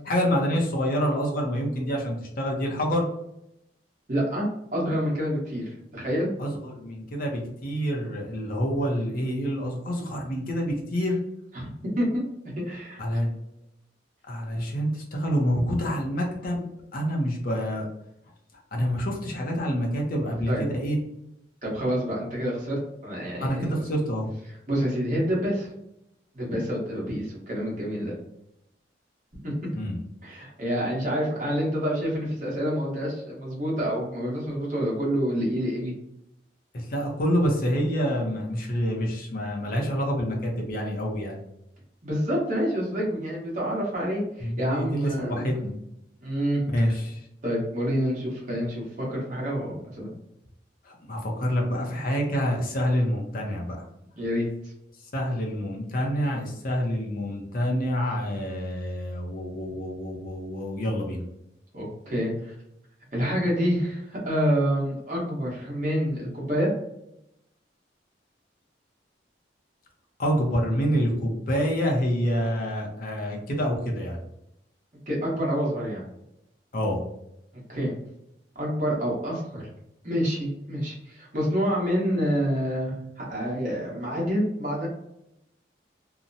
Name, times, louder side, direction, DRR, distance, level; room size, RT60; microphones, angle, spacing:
voice 1, 0.0-3.1 6.4-11.2 13.0-13.3 14.3-17.8 18.7-21.0 23.4-24.3 29.7-30.0 36.7-41.4 44.4-45.8 46.7-47.3 50.8-53.9 55.1-61.2 70.2-74.2 76.7-77.0, equal, 50° left, 0 dB, 0.6 m, -27 dB
voice 2, 4.1-6.3 11.5-11.7 12.0-12.2 12.6-13.0 20.5-20.6 21.6-23.7 24.7-25.7 26.3-28.1 29.4-29.5 30.2-35.9 42.0-45.5 46.2-46.9 47.4-50.1 54.2-54.5 61.7-62.5 63.1-66.7 75.1-76.0 77.7-77.9 78.5-79.6 80.0-84.9, equal, 45° right, -4 dB, 1.0 m, -27 dB
2.8 x 2.1 x 2.6 m, 0.81 s
head